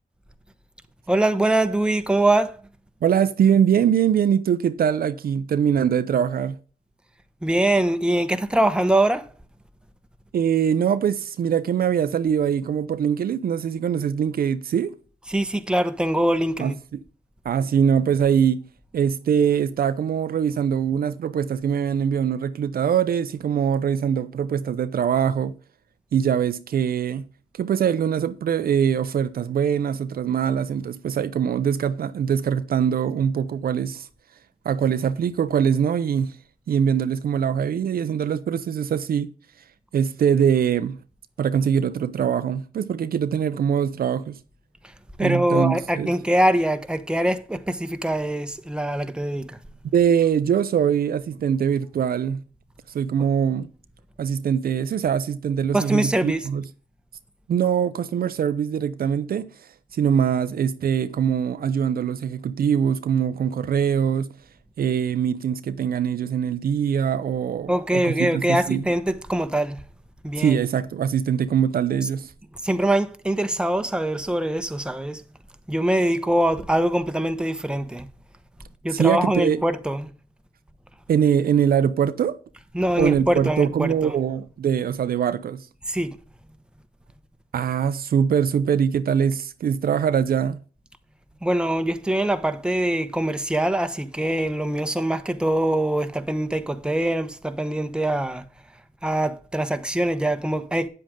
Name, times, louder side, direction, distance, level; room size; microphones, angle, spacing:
voice 1, 1.1-2.6 7.4-9.3 15.2-16.8 44.8-44.9 45.2-49.6 53.2-53.3 55.7-56.5 67.7-69.8 70.2-70.6 72.0-72.1 72.5-75.2 75.7-78.1 78.8-80.1 82.7-84.2 85.9-86.2 91.4-98.5 99.0-100.9, right 1 dB, 5° right, 0.9 m, -23 dB
voice 2, 3.0-6.6 10.3-14.9 16.6-17.0 17.4-18.6 18.9-25.5 26.1-27.2 27.5-34.1 34.6-36.3 36.7-39.3 39.9-41.0 41.4-44.4 45.2-46.1 49.9-52.4 52.9-53.7 54.2-56.6 57.5-59.5 59.9-64.3 64.8-68.8 70.4-72.3 78.9-79.6 81.1-82.4 83.0-85.7 87.5-90.6, right 8 dB, 65° right, 0.6 m, -22 dB
8.7 x 7.7 x 3.7 m
cardioid pair, 70°, 16 cm